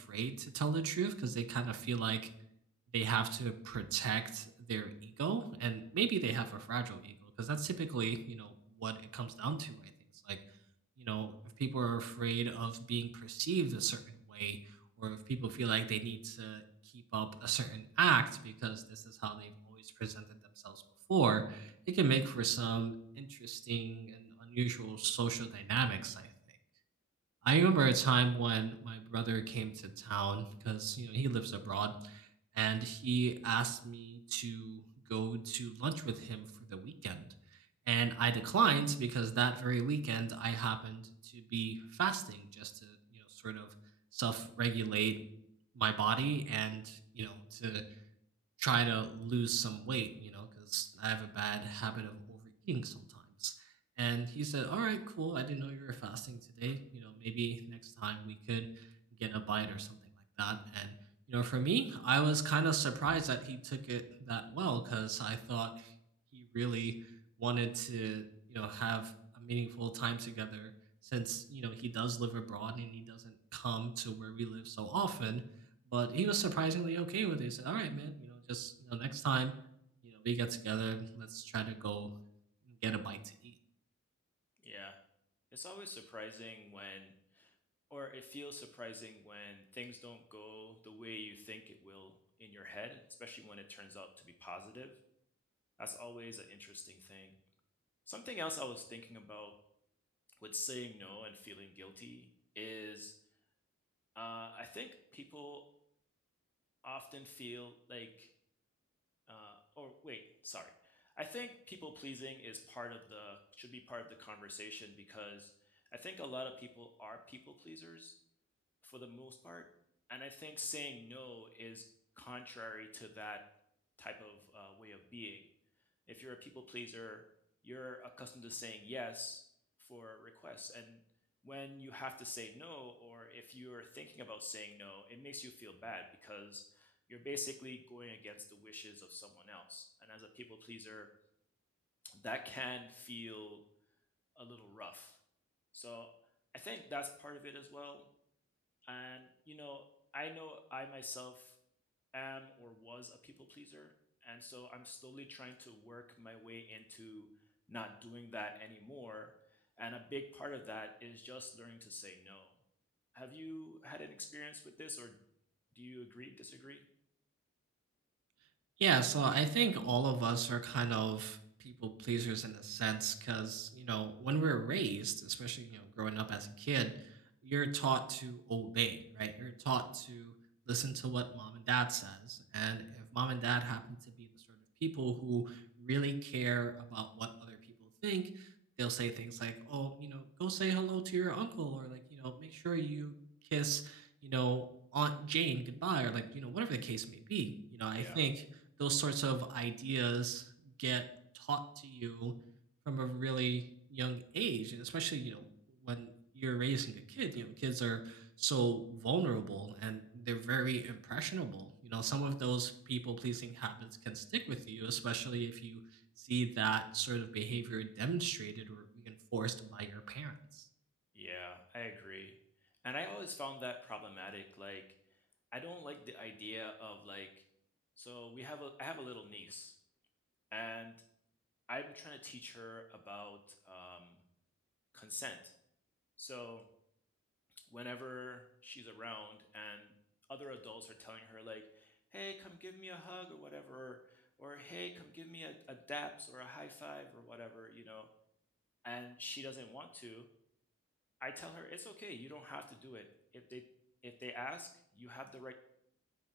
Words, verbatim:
afraid to tell the truth because they kind of feel like they have to protect their ego, and maybe they have a fragile ego because that's typically, you know, what it comes down to. I think it's like, you know, if people are afraid of being perceived a certain way, or if people feel like they need to keep up a certain act because this is how they've always presented themselves before, it can make for some interesting and unusual social dynamics, I think. I remember a time when my brother came to town because, you know, he lives abroad, and he asked me to go to lunch with him for the weekend. And I declined because that very weekend I happened to be fasting just to, you know, sort of self-regulate my body and, you know, to try to lose some weight, you know, because I have a bad habit of overeating sometimes. And he said, "All right, cool. I didn't know you were fasting today. You know, maybe next time we could get a bite or something like that." And, you know, for me, I was kind of surprised that he took it that well because I thought he really wanted to, you know, have a meaningful time together since, you know, he does live abroad and he doesn't come to where we live so often. But he was surprisingly okay with it. He said, "All right, man, you know, just, you know, next time, you know, we get together, let's try to go and get a bite to eat." Yeah. It's always surprising when, or it feels surprising when things don't go the way you think it will in your head, especially when it turns out to be positive. That's always an interesting thing. Something else I was thinking about with saying no and feeling guilty is uh, I think people often feel like, uh, or wait, sorry. I think people pleasing is part of the, should be part of the conversation because I think a lot of people are people pleasers for the most part. And I think saying no is contrary to that type of uh, way of being. If you're a people pleaser, you're accustomed to saying yes for requests. And when you have to say no, or if you're thinking about saying no, it makes you feel bad because you're basically going against the wishes of someone else. And as a people pleaser, that can feel a little rough. So I think that's part of it as well. And, you know, I know I myself am or was a people pleaser. And so I'm slowly trying to work my way into not doing that anymore. And a big part of that is just learning to say no. Have you had an experience with this, or do you agree, disagree? Yeah, so I think all of us are kind of people pleasers in a sense because, you know, when we're raised, especially, you know, growing up as a kid, you're taught to obey, right? You're taught to listen to what mom and dad says. And if mom and dad happen to be the sort of people who really care about what other people think, they'll say things like, "Oh, you know, go say hello to your uncle," or like, you know, "make sure you kiss, you know, Aunt Jane goodbye," or like, you know, whatever the case may be. You know, I Yeah. think those sorts of ideas get taught to you from a really young age, and especially, you know, when you're raising a kid, you know, kids are so vulnerable and they're very impressionable. You know, some of those people pleasing habits can stick with you, especially if you see that sort of behavior demonstrated or reinforced by your parents. Yeah, I agree. And I always found that problematic. Like, I don't like the idea of like, so we have a, I have a little niece, and I'm trying to teach her about um, consent. So whenever she's around and other adults are telling her like, "Hey, come give me a hug," or whatever, or "Hey, come give me a, a daps or a high five," or whatever, you know, and she doesn't want to, I tell her it's okay. You don't have to do it. If they if they ask, you have the right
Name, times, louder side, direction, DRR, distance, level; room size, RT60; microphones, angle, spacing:
voice 1, 0.0-2.3 2.9-9.9 10.2-10.4 11.0-14.0 14.3-14.6 15.0-16.6 16.9-20.4 20.6-20.8 21.1-26.3 27.4-32.3 32.5-34.8 35.1-37.3 37.9-43.7 44.1-45.2 45.8-47.8 48.6-52.4 52.6-53.5 54.0-58.9 59.2-59.9 60.4-60.9 61.3-65.9 66.3-67.0 67.4-70.7 71.1-75.4 75.9-79.5 80.0-82.1 82.8-83.6 168.8-177.2 177.4-180.3 180.7-183.8 184.2-188.5 188.8-193.2 193.5-194.7 194.9-198.4 198.8-200.5 200.8-201.1 201.3-202.3 202.9-203.6 203.9-205.4 205.8-206.1 206.3-215.8 216.3-220.7, right 6 dB, 90° right, 8 dB, 0.4 m, -36 dB
voice 2, 84.6-85.0 85.5-87.5 87.9-95.0 95.8-97.4 98.1-99.5 100.4-102.3 102.6-103.2 104.2-105.6 106.8-108.3 109.3-118.2 118.8-119.7 120.1-121.9 122.2-123.4 124.0-125.5 126.1-127.2 127.6-129.5 129.8-131.0 131.4-141.1 142.0-143.6 144.4-145.2 145.7-146.1 146.5-148.1 148.8-149.8 150.1-151.6 152.1-153.9 154.2-157.3 157.7-162.5 163.1-165.2 165.8-166.9 197.9-198.2 221.1-222.4 222.8-224.8 225.5-227.4 228.0-229.8 230.5-231.0 231.7-234.2 234.9-235.5 236.2-236.6 237.6-239.9 240.3-248.1 248.8-250.3 251.2-253.1 253.3-253.6 254.0-255.5, left 1 dB, 10° left, 6 dB, 0.3 m, -48 dB
8.6 x 3.2 x 4.4 m, 0.74 s
head